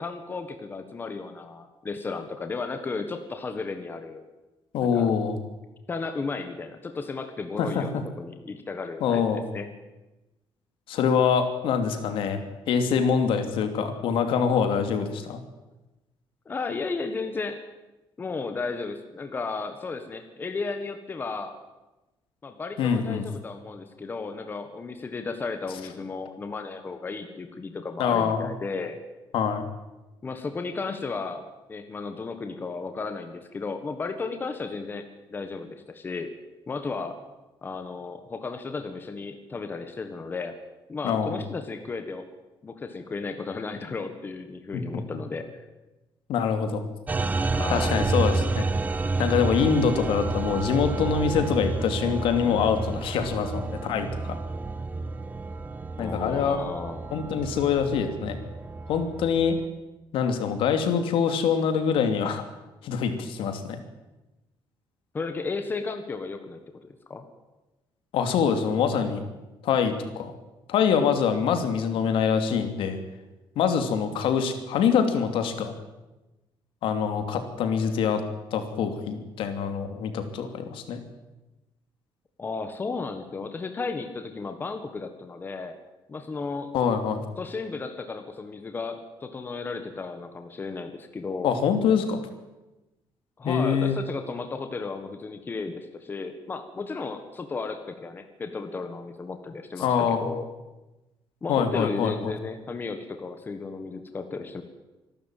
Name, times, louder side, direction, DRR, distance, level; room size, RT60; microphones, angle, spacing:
voice 1, 0.0-4.2 4.8-5.1 5.9-9.7 16.4-17.6 18.2-21.6 22.4-29.0 30.2-31.4 31.7-35.0 35.3-36.3 36.7-37.2 37.6-40.6 40.9-42.3 42.6-45.5 47.5-48.1 56.0-57.1 65.1-67.2 82.4-85.7 86.1-86.7 87.4-91.5 93.4-100.4 101.4-104.6, left 4 dB, 20° left, 8 dB, 1.5 m, -34 dB
voice 2, 4.7-5.4 7.6-7.8 9.0-9.4 10.9-12.4 12.7-15.4 22.8-23.3 28.0-28.5 29.3-29.6 41.0-41.4 44.7-44.8 46.3-46.8 47.7-48.7 49.2-54.1 56.0-56.6 57.1-58.4 58.9-59.6 60.1-62.4 62.8-63.8 68.1-69.2 69.6-70.3 70.7-73.0 73.6-75.7 76.8-78.2 78.5-81.0 86.7-87.2 91.4-92.2 93.4-94.0 99.8-100.3 101.5-102.1, left 7 dB, 75° left, 8 dB, 2.8 m, -24 dB
sound 1, 47.1-59.7, right 3 dB, 20° right, 1.1 m, -30 dB
25.5 x 12.5 x 9.2 m, 1.0 s
cardioid pair, 170°, 9 cm